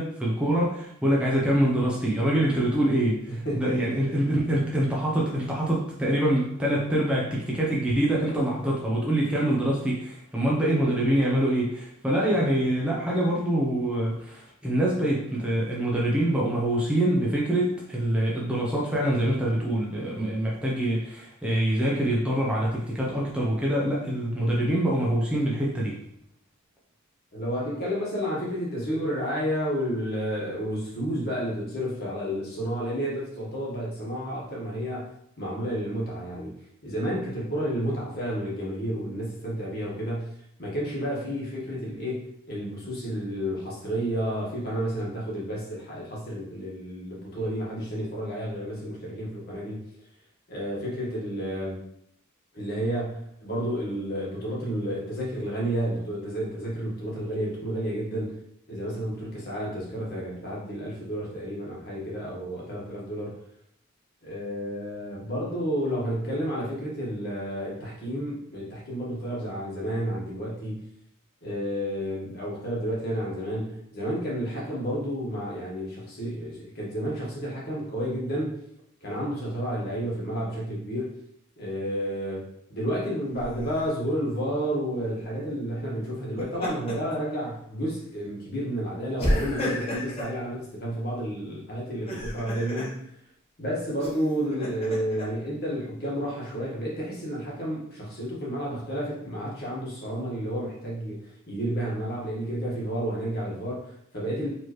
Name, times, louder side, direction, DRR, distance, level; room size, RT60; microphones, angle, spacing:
voice 1, 0.0-26.0, right 1 dB, 5° right, -5 dB, 0.6 m, -25 dB
voice 2, 3.3-4.2 27.3-35.1 35.4-36.5 36.8-40.3 40.6-49.8 50.5-51.8 52.5-58.3 58.7-63.4 64.2-70.8 71.4-78.6 79.0-81.1 81.6-93.0 93.6-101.2 101.5-104.5, equal, 50° left, -5 dB, 1.6 m, -31 dB
Laughter, 83.4-83.9 86.2-87.1 87.6-87.7 89.2-90.4 91.9-92.9 94.0-95.2, equal, 30° left, 1.1 m, -31 dB
4.5 x 3.0 x 3.1 m, 0.74 s
head